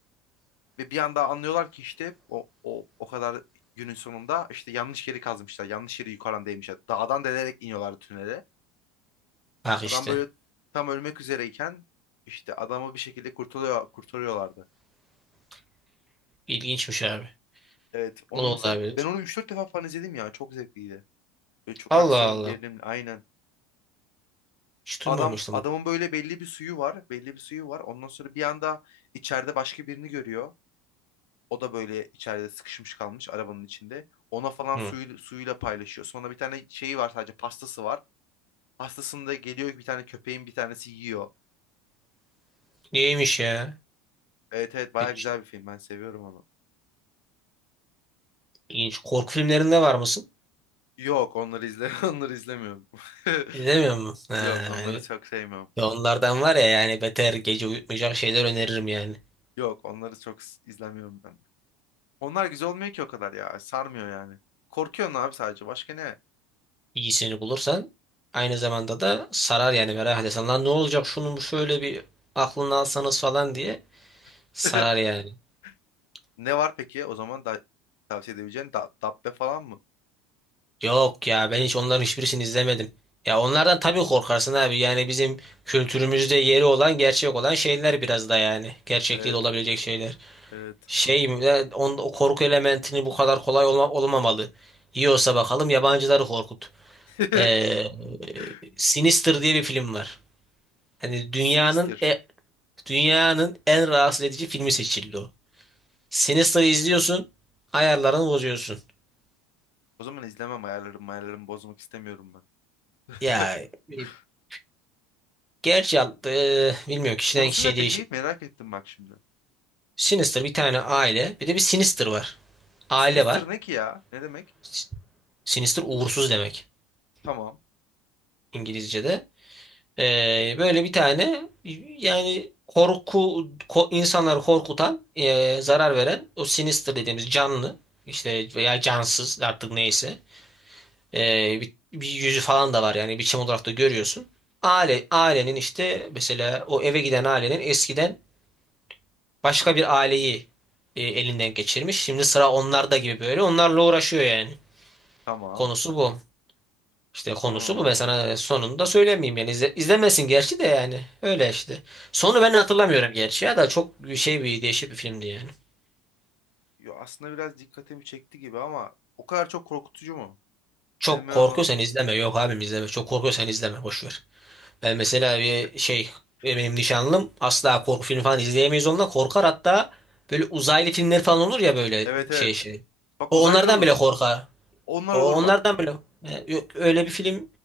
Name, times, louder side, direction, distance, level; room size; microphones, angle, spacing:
voice 1, 0.8-3.4 3.8-8.4 9.8-10.3 10.7-11.8 12.3-14.5 17.9-21.0 21.7-23.2 25.1-30.5 31.6-34.0 34.3-38.0 38.8-41.3 44.5-46.4 51.0-53.7 54.4-55.7 59.6-61.3 62.2-64.4 64.7-66.1 74.6-74.8 75.6-75.7 76.4-77.6 78.1-79.8 89.1-89.3 90.5-90.7 97.1-97.5 98.4-98.6 101.5-102.0 110.0-112.4 113.1-113.5 114.0-114.2 117.4-119.1 123.1-124.4 127.2-127.6 155.3-155.7 157.4-158.0 166.8-168.9 169.3-170.3 171.1-171.7 175.6-175.7 182.0-182.5 183.2-183.9 184.9-185.5, left 11 dB, 80° left, 0.4 m, -31 dB
voice 2, 9.6-10.0 16.5-17.3 18.3-19.0 21.9-22.5 24.9-25.5 34.8-34.9 42.9-43.7 48.7-50.2 53.5-55.0 55.8-59.2 67.0-67.9 68.3-72.0 72.4-73.8 74.6-75.2 80.8-82.9 83.2-90.4 90.9-94.5 94.9-96.4 97.4-98.5 98.8-100.2 101.0-102.1 102.9-105.3 106.1-107.2 107.7-108.8 113.2-113.6 113.9-114.1 115.6-118.0 120.0-122.3 122.9-123.4 124.7-124.8 125.5-126.6 128.5-129.2 129.5-129.7 130.0-132.5 132.7-137.7 138.1-140.2 140.7-140.8 141.1-141.7 141.9-144.3 144.6-148.1 149.4-150.4 151.0-154.5 155.6-156.2 157.1-165.5 171.0-174.2 174.5-179.9 180.3-182.1 182.3-182.8 183.3-184.4 185.1-186.0 186.2-187.4, right 1 dB, 5° right, 0.5 m, -23 dB
2.8 x 2.5 x 3.3 m
cardioid pair, 175°, 0 cm